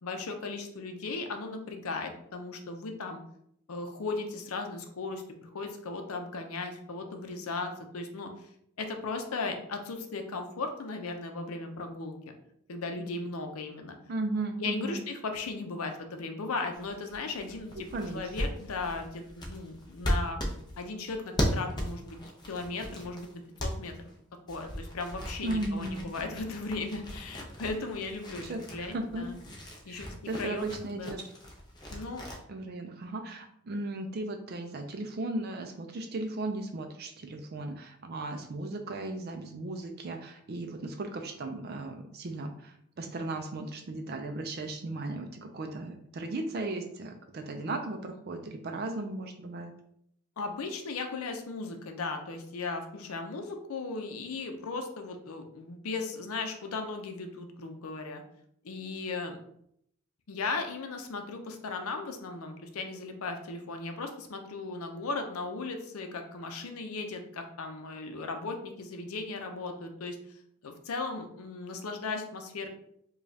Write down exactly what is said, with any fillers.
большое количество людей, оно напрягает, потому что вы там, э, ходите с разной скоростью, приходится кого-то обгонять, в кого-то врезаться. То есть, ну, это просто отсутствие комфорта, наверное, во время прогулки, когда людей много именно. Мгм, Я не говорю, что мгм. их вообще не бывает в это время. Бывает, но это, знаешь, один Ну, типа конечно. человек, да, где-то ну, на один человек на квадратный, может быть, километр, может быть, на пятьсот метров. Такое. То есть прям вообще никого не Мгм. бывает в это время. Поэтому я люблю Всё. это гулять, да. Еще в таких Ты уже районах, обычно да. идёшь Ну, в районах, ага. М, ты вот, я не знаю, телефон, э, смотришь телефон, не смотришь телефон, а с музыкой, я не знаю, без музыки. И вот насколько вообще там, э, сильно по сторонам смотришь, на детали обращаешь внимание? У тя какой-то традиция есть, э, как-то это одинаково проходит или по-разному, может, бывает? обычно я гуляю с музыкой, да. То есть я включаю музыку и просто вот, э, без, знаешь, куда ноги ведут, грубо говоря. И я именно смотрю по сторонам в основном, то есть я не залипаю в телефоне, я просто смотрю на город, на улицы, как машина едет, как там э, лю- работники заведения работают. То есть э, в целом м, наслаждаюсь атмосферой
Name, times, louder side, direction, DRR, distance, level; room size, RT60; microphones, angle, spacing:
voice 1, 0.0-3.2 3.7-8.5 8.8-12.3 12.7-14.0 14.6-17.9 18.1-20.4 20.8-22.2 22.4-23.3 23.6-23.9 24.5-29.4 29.8-30.1 30.4-31.2 31.9-32.2 50.4-58.2 58.6-59.4 60.3-70.2 70.6-72.7, left 3 dB, 80° left, 5 dB, 0.6 m, -37 dB
voice 2, 14.1-15.0 17.8-18.5 25.4-26.1 28.4-29.3 29.9-31.2 32.5-49.7, right 2 dB, 45° right, 6 dB, 0.4 m, -36 dB
sound 1, 16.7-24.1 24.5-32.4, equal, 20° left, 0.6 m, -37 dB
4.9 x 2.3 x 2.7 m, 0.71 s
head